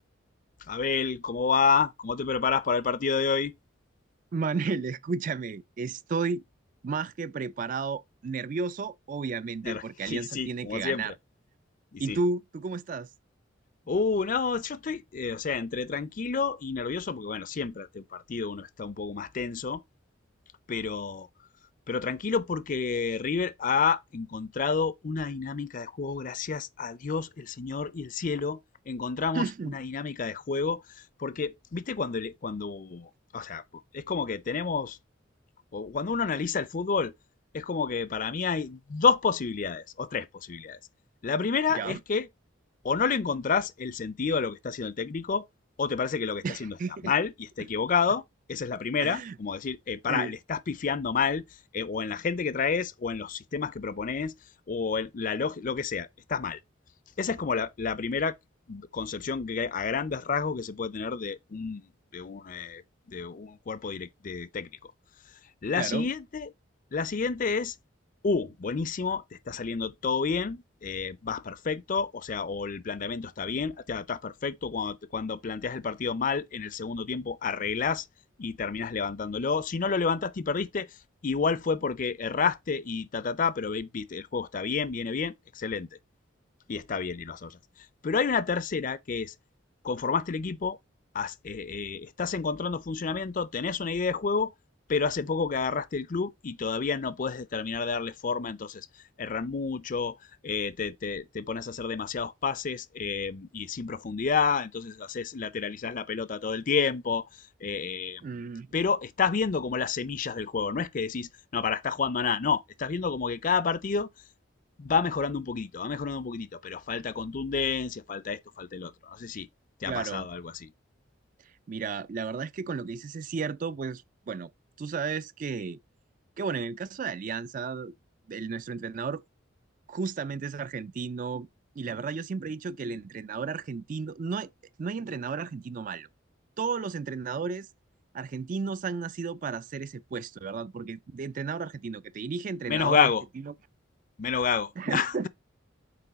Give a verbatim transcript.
Abel, ¿cómo va? ¿Cómo te preparas para el partido de hoy? Manuel, escúchame, estoy más que preparado, nervioso, obviamente, Er, porque Y Alianza sí, tiene que como siempre. ganar. Y ¿Y sí. tú? ¿Tú cómo estás? Uh, no, yo estoy, eh, o sea, entre tranquilo y nervioso, porque bueno, siempre ante un partido uno está un poco más tenso, pero, pero tranquilo porque River ha encontrado una dinámica de juego, gracias a Dios, el Señor y el cielo. Encontramos una dinámica de juego, porque, ¿viste cuando, le- cuando, o sea, es como que tenemos o cuando uno analiza el fútbol, es como que para mí hay dos posibilidades, o tres posibilidades. La primera es ¿Ya? que o no le encontrás el sentido a lo que está haciendo el técnico, o te parece que lo que está haciendo está mal y está equivocado. Esa es la primera, como decir, eh, para, le Sí. estás pifiando mal, eh, o en la gente que traes, o en los sistemas que propones, o en la lógica, lo que sea, estás mal. Esa es como la, la primera concepción que a grandes rasgos que se puede tener de un, de un, eh, de un cuerpo direct- de técnico. La Claro. siguiente, la siguiente es, uh, buenísimo, te está saliendo todo bien, eh, vas perfecto, o sea, o el planteamiento está bien, te adaptás perfecto, cuando, cuando planteas el partido mal, en el segundo tiempo arreglás y terminás levantándolo. Si no lo levantaste y perdiste, igual fue porque erraste y ta ta ta, pero viste, el juego está bien, viene bien, excelente. Y está bien y lo apoyas. Pero hay una tercera que es, conformaste el equipo, has- eh, eh, estás encontrando funcionamiento, tenés una idea de juego, pero hace poco que agarraste el club y todavía no puedes terminar de darle forma, entonces erran mucho, eh, te, te- te pones a hacer demasiados pases eh, y sin profundidad, entonces haces, lateralizás la pelota todo el tiempo, eh, Mm, pero estás viendo como las semillas del juego, no es que decís, no, para, está jugando a nada, no, estás viendo como que cada partido va mejorando un poquito, va mejorando un poquitito, pero falta contundencia, falta esto, falta el otro. No sé si te ha claro. pasado algo así. Mira, la verdad es que con lo que dices es cierto, pues, bueno, tú sabes que, que bueno, en el caso de Alianza, el, nuestro entrenador justamente es argentino, y la verdad yo siempre he dicho que el entrenador argentino, no hay, no hay entrenador argentino malo. Todos los entrenadores argentinos han nacido para hacer ese puesto, ¿verdad? Porque de entrenador argentino que te dirige, Menos entrenador Gago, argentino. menos Gago.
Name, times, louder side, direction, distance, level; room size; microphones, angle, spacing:
voice 1, 0.7-3.5 9.6-11.1 11.9-12.2 13.9-19.8 20.7-21.3 21.9-28.6 28.9-33.6 33.9-35.0 35.7-37.1 37.5-40.8 41.2-42.3 42.8-45.5 45.8-46.7 47.0-48.2 48.5-51.4 51.7-54.3 54.7-56.6 57.2-58.4 58.7-61.8 62.1-62.8 63.1-64.7 65.6-66.5 66.9-67.7 68.2-78.0 78.4-80.9 81.2-85.9 86.7-87.6 88.0-89.3 89.8-90.8 91.1-94.5 94.9-98.9 99.2-100.2 100.4-107.3 107.6-108.2 108.7-114.1 114.8-119.5 119.8-120.7 142.7-143.2 144.2-145.3, left 5 dB, 40° left, 0.5 m, -29 dB
voice 2, 4.3-6.4 6.8-11.1 12.0-13.1 29.3-29.8 41.8-42.0 46.4-47.1 49.0-49.4 50.1-50.4 65.8-66.1 108.2-108.7 119.9-120.3 121.7-124.5 124.8-125.8 126.4-127.9 128.3-129.2 129.9-131.5 131.8-134.5 134.8-136.1 136.6-137.7 138.1-143.1 143.5-143.6 144.8-145.3, right 5 dB, 40° right, 0.3 m, -33 dB
6.8 x 4.6 x 4.0 m
head